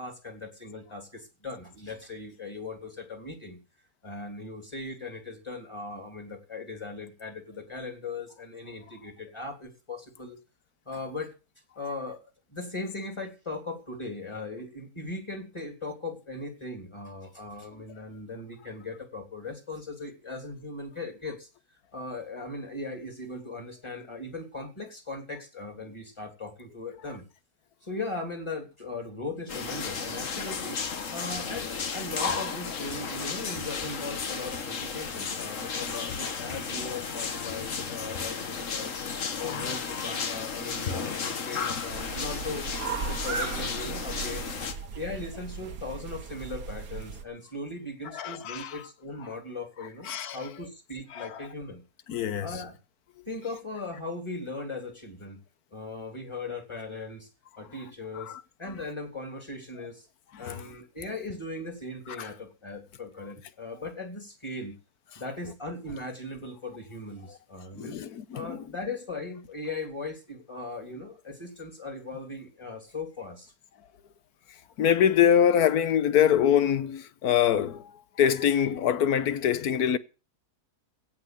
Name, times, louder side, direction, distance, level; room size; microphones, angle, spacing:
voice 1, 0.0-3.6 4.0-10.4 10.8-11.3 11.7-12.2 12.5-21.5 21.9-27.2 27.8-30.8 31.1-38.9 39.4-42.7 43.0-44.6 44.9-51.8 52.4-52.8 53.3-55.4 55.7-57.3 57.6-60.1 60.4-64.8 65.1-68.0 68.3-73.5, left 3 dB, 15° left, 3.2 m, -38 dB
sound 1, 29.5-44.7, left 5 dB, 50° left, 1.6 m, -33 dB
voice 2, 39.3-40.1 41.5-41.6 48.1-48.8 50.1-50.4 51.1-51.4 52.1-52.5 58.2-58.3 60.4-60.6 62.2-62.3 67.8-68.6 74.8-80.0, left 9 dB, 70° left, 1.4 m, -25 dB
sound 2, 41.9-47.2, right 6 dB, 75° right, 1.9 m, -37 dB
17.0 x 6.0 x 7.9 m
omnidirectional pair, 1.8 m